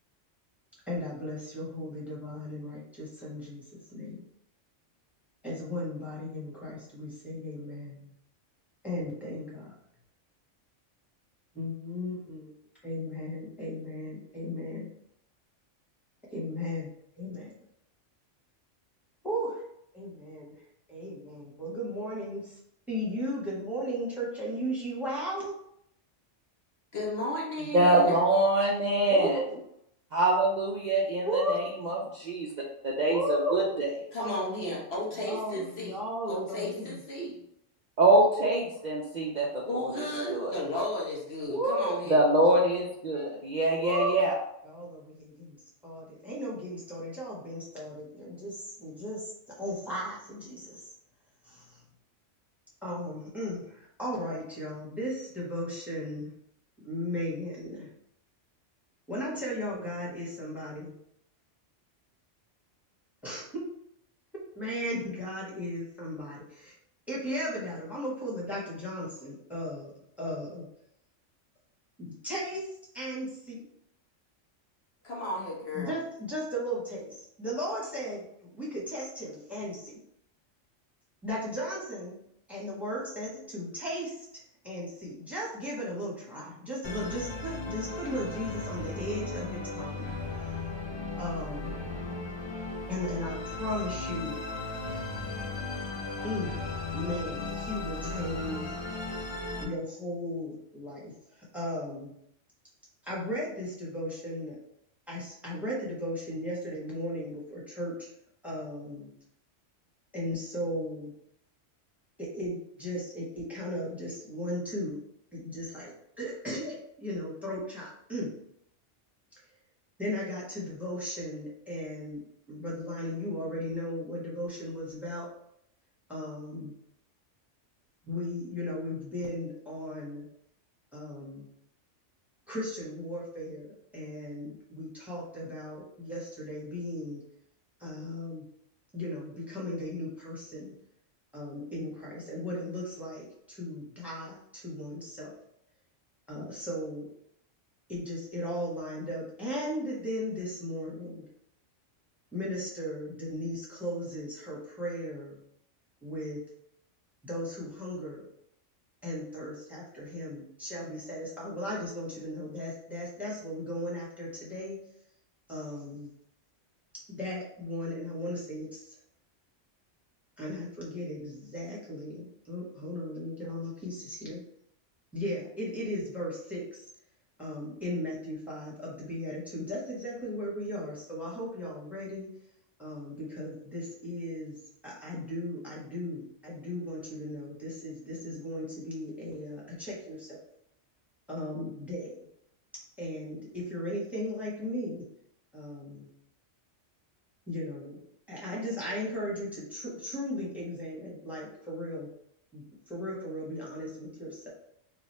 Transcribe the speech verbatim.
And I bless your holy, divine, and righteous Son, Jesus' name. As one body in Christ, we say amen. And thank God. Mm-hmm. Amen, amen, amen, amen, amen. Oh, amen, amen. Well, good morning, C U. Good morning, Church Unusual. Good morning. Good morning. Hallelujah in the name of Jesus. The day's a good day. Come on here. Oh, taste and see. Oh, taste and see. Oh, taste and see that the Lord is good. The Lord is good. Come on here. The Lord is good. Yeah, yeah, yeah. Y'all over here getting started. Ain't no getting started. Y'all been started. You're just, you're just on fire for Jesus. Um. Mm. All right, y'all. This devotion, man. When I tell y'all God is somebody, man, God is somebody. If you ever doubt, if I'm gonna pull a Doctor Johnson, uh, uh, taste and see. Come on here, girl. Just, just a little taste. The Lord said we could test him and see. Doctor Johnson, and the word says it too, taste and see. Just give it a little try. Just a little, just put, just put a little Jesus on the edge of your tongue. Um, and, and I promise you, mm, man, he will change your whole life. Um, I read this devotion. I, I read the devotion yesterday morning before church. Um, and so it, it just, it, it kind of just one, two, it just like, you know, throat chop. Then I got to devotion, and Brother Lonnie, you already know what devotion was about. Um, we, you know, we've been on um, Christian warfare, and we talked about yesterday being, um, you know, becoming a new person um, in Christ and what it looks like to die to oneself. Uh, so it just, it all lined up. And then this morning, Minister Denise closes her prayer with those who hunger and thirst after him shall be satisfied. Well, I just want you to know that's that's that's what we're going after today. Um, that one, and I want to say it's, and I forget exactly. Oh, hold on, let me get all my pieces here. Yeah, it, it is verse six um, in Matthew five of the Beatitudes. That's exactly where we are. So I hope y'all ready. Um, because this is, I, I do, I do, I do want you to know this is, this is going to be a, uh, a check yourself um, day. And if you're anything like me, um, you know, I just, I encourage you to tr truly examine, like for real, for real, for real, be honest with yourself.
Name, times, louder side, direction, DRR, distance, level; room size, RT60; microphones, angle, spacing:
voice 1, 0.9-4.2 5.4-8.1 8.8-9.7 11.5-12.5 12.8-14.9 16.3-17.5 19.2-19.6 19.9-20.5 20.9-22.6 22.9-25.5 29.1-29.4 31.2-31.6 33.1-33.6 34.2-34.4 34.7-34.8 35.2-37.0 38.4-38.5 41.5-41.9 43.8-44.2 44.6-45.6 45.8-49.3 49.6-50.9 51.4-51.8 52.8-56.3 56.8-57.9 59.1-60.9 63.2-63.4 64.5-66.7 67.1-69.9 70.2-70.7 72.0-72.7 72.9-73.7 75.7-80.0 81.2-82.2 82.5-90.1 90.4-90.5 91.2-91.9 92.9-94.4 96.2-96.5 96.9-98.7 99.6-101.1 101.5-102.1 103.0-104.6 105.1-108.1 108.4-109.1 110.1-111.1 112.2-115.0 115.3-118.3 120.0-122.2 122.5-125.3 126.1-126.7 128.0-130.2 130.9-131.5 132.5-133.7 133.9-137.2 137.8-138.4 138.9-140.7 141.3-145.3 146.3-147.1 147.9-151.2 152.3-155.4 156.0-156.4 157.2-158.2 159.0-164.8 165.5-166.1 167.1-168.9 170.4-174.4 175.1-176.8 177.4-182.3 182.8-184.6 184.8-190.4 191.3-192.1 193.0-195.1 195.5-196.1 197.5-198.0 198.3-202.1 202.5-202.6 202.9-204.5, equal, ahead, -6 dB, 1.1 m, -36 dB
voice 2, 26.9-28.1 34.1-36.0 36.3-37.4 39.7-42.2 75.0-76.0, left 1 dB, 60° left, -5 dB, 1.2 m, -34 dB
voice 3, 27.7-29.4 30.1-32.5 32.8-33.9 38.0-40.6 42.1-44.3, right 1 dB, 50° right, -3 dB, 0.6 m, -25 dB
Musical instrument, 86.8-99.6, left 3 dB, 30° left, 0.6 m, -36 dB
3.3 x 2.5 x 4.1 m, 0.74 s
omnidirectional pair, 1.3 m